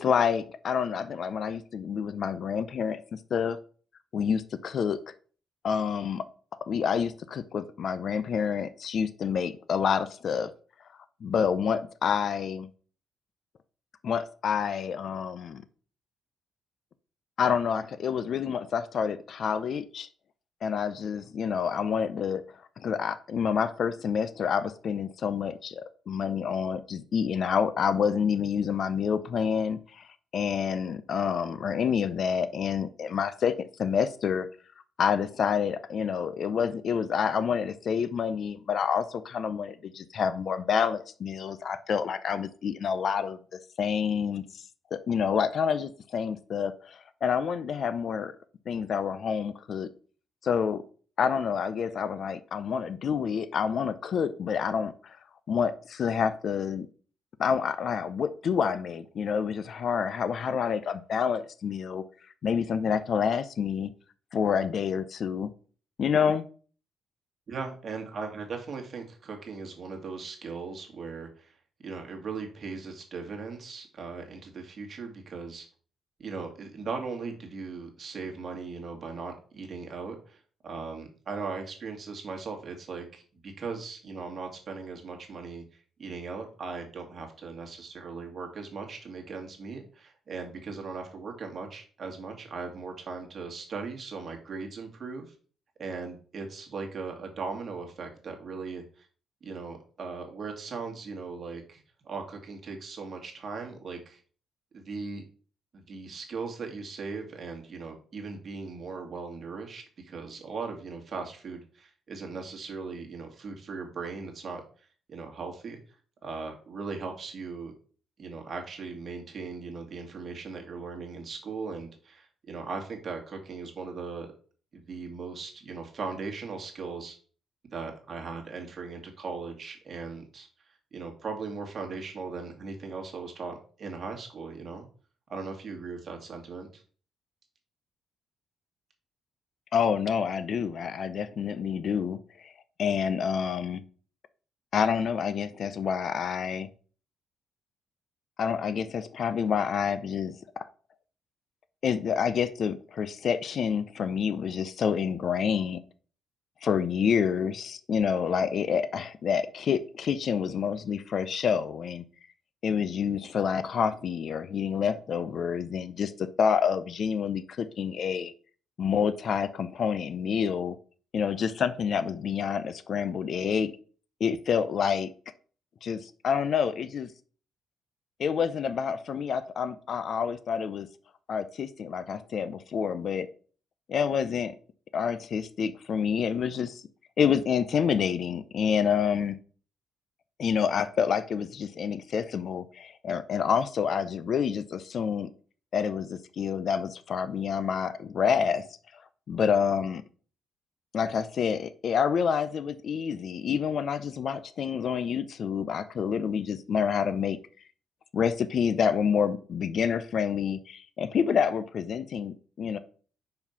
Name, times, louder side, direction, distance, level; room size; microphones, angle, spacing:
voice 1, 0.0-3.6 4.1-5.0 5.6-6.2 6.7-10.5 11.2-12.7 14.0-15.6 17.4-20.1 20.6-22.4 22.8-30.1 30.3-34.5 35.0-44.6 44.9-48.3 48.7-49.9 50.4-50.8 51.2-55.2 55.5-56.9 57.4-62.0 62.4-63.9 64.3-65.5 66.0-66.5 139.7-142.5 142.8-143.8 144.7-146.7 148.4-150.4 151.8-155.8 156.6-162.0 162.6-168.3 168.8-170.8 171.1-173.7 174.2-175.1 175.8-177.1 178.2-180.9 181.3-183.3 183.9-184.5 184.9-186.8 187.2-189.4 190.4-195.3 195.7-198.7 199.3-200.0 200.9-207.4 208.1-212.8, left 7 dB, 60° left, 0.6 m, -28 dB
voice 2, 67.5-71.5 71.8-75.7 76.2-85.6 86.0-95.3 95.8-99.1 99.4-104.2 104.7-105.2 105.7-114.6 115.1-115.8 116.2-117.7 118.2-124.3 124.7-127.2 127.7-130.5 130.9-134.9 135.3-136.8, right 4 dB, 45° right, 2.0 m, -38 dB
5.3 x 4.8 x 5.8 m
cardioid pair, 90°, 0 cm